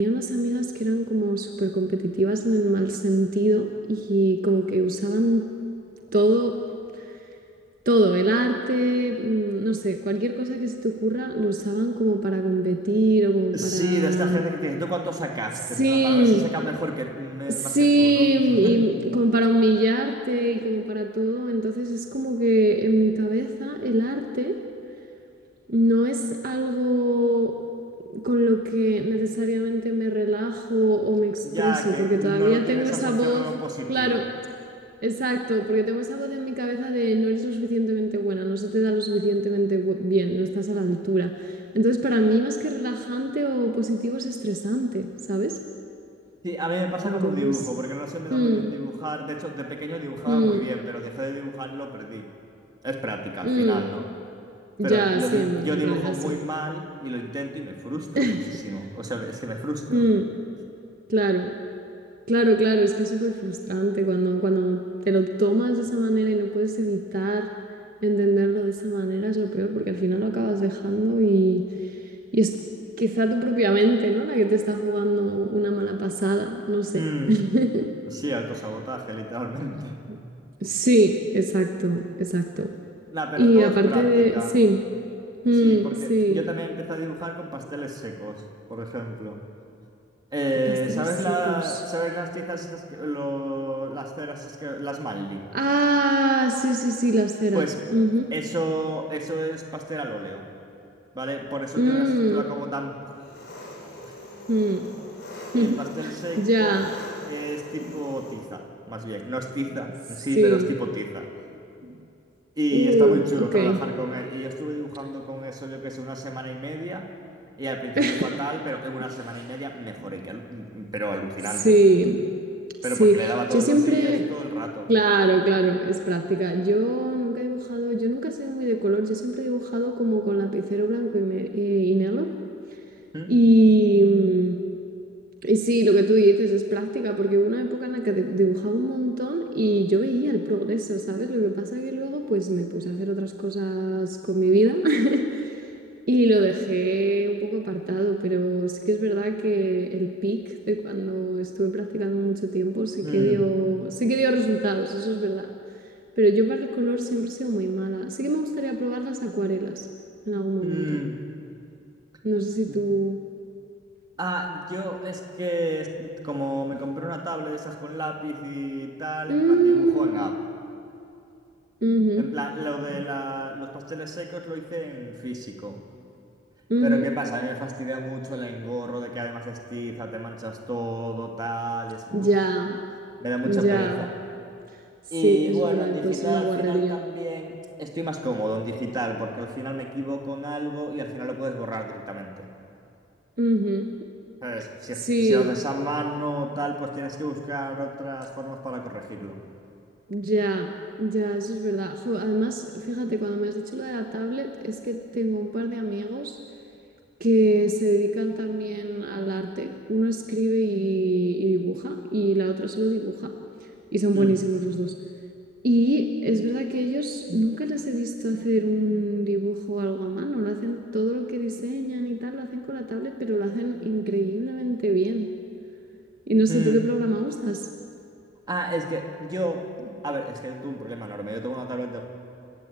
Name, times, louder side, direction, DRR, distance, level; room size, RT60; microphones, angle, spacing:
voice 1, 0.0-5.5 6.1-6.6 7.9-14.4 15.8-16.5 17.5-24.6 25.7-27.6 28.1-33.5 33.9-34.3 35.0-45.6 47.0-47.6 48.3-48.7 50.3-50.6 53.4-53.9 54.8-56.4 58.2-58.4 59.9-60.4 61.1-61.6 62.3-67.5 68.0-72.0 72.3-72.6 73.0-77.9 80.6-82.7 83.4-84.9 85.4-86.5 90.7-91.8 95.5-97.7 97.9-98.3 101.8-102.5 104.5-104.9 105.5-106.9 107.8-107.9 110.3-110.7 111.8-112.0 112.7-113.2 113.5-114.0 118.0-118.3 120.0-120.2 121.6-122.3 123.0-124.3 124.9-132.3 133.3-134.7 135.4-145.6 146.1-155.5 156.2-159.9 160.3-161.0 162.2-163.2 169.3-170.3 171.8-172.3 176.7-177.1 182.1-182.8 183.4-184.1 185.2-187.0 193.4-193.9 195.0-195.5 200.1-200.7 201.0-206.3 207.2-213.3 213.9-214.9 215.6-225.3 226.3-227.7, right 1 dB, 50° right, 4 dB, 1.2 m, -23 dB
voice 2, 13.5-18.8 31.4-34.2 46.4-52.3 52.8-54.1 54.8-58.4 58.6-60.0 76.9-77.3 78.1-80.0 83.1-84.6 85.6-88.4 88.7-89.4 90.3-95.6 97.5-97.8 98.3-100.4 101.1-103.0 104.0-104.1 105.5-106.8 107.2-108.6 108.9-111.3 112.6-117.1 117.6-121.8 122.8-124.9 133.1-133.3 153.0-153.4 160.6-161.2 162.7-162.8 164.2-170.3 172.2-175.9 176.8-182.3 183.2-184.1 185.1-192.5 194.4-199.4 214.1-214.4 226.5-226.8 228.5-229.6 230.0-232.1, right 1 dB, 20° right, 2 dB, 2.3 m, -31 dB
Engine, 103.1-108.4, left 1 dB, 60° left, 5.6 m, -41 dB
29.0 x 16.0 x 8.9 m, 2.6 s
head